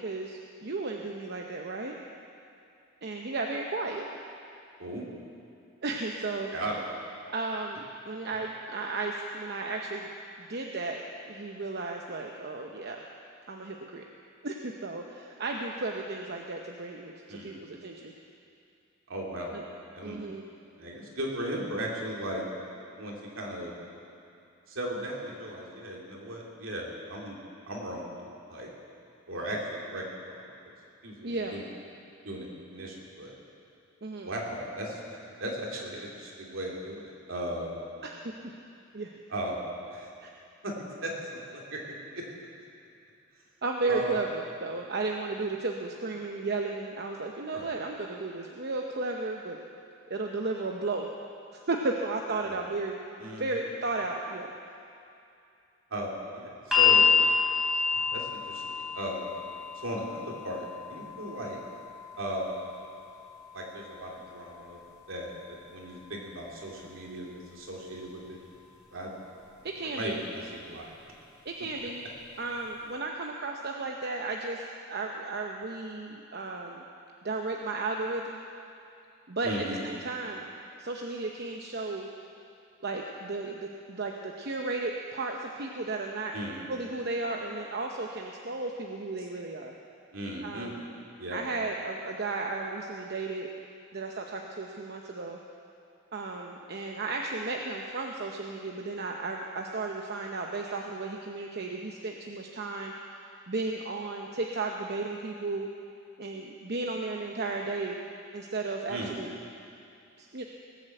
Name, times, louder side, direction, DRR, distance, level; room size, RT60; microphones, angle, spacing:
voice 1, 0.0-2.0 3.0-4.0 5.8-6.6 7.3-10.1 10.4-13.1 13.5-14.0 14.4-18.1 19.5-19.6 20.0-20.4 31.2-31.5 34.0-34.3 38.0-38.1 38.9-39.2 40.2-40.3 43.6-49.6 50.1-51.1 51.5-54.5 69.6-70.2 71.4-72.0 72.4-74.6 74.9-76.8 77.2-78.4 79.3-80.5 80.8-82.1 82.8-86.3 86.7-89.7 90.4-90.8 91.3-93.5 93.9-95.4 96.1-105.7 106.2-108.0 108.3-109.4 110.2-110.4, right 3 dB, 55° right, 1 dB, 0.8 m, -34 dB
voice 2, 6.5-6.8 17.3-17.6 19.1-19.6 19.9-20.3 20.8-22.4 23.0-23.8 24.7-27.4 27.7-28.7 29.3-30.7 31.0-31.6 32.2-33.4 34.2-37.8 39.3-39.6 39.9-40.1 40.6-40.7 41.0-41.8 42.1-42.2 43.9-44.2 47.5-47.7 52.5-52.6 53.2-53.6 55.9-57.1 57.9-59.3 59.8-61.6 62.2-62.7 63.5-64.8 65.1-68.4 68.9-69.1 69.8-70.9 79.4-79.8 86.3-86.6 90.1-90.7 91.2-91.4 108.9-109.1, right 1 dB, 75° right, -2 dB, 2.8 m, -37 dB
sound 1, 56.7-68.8 69.9-70.0, left 6 dB, ahead, 3.4 m, -31 dB
19.5 x 7.7 x 7.8 m, 2.6 s
head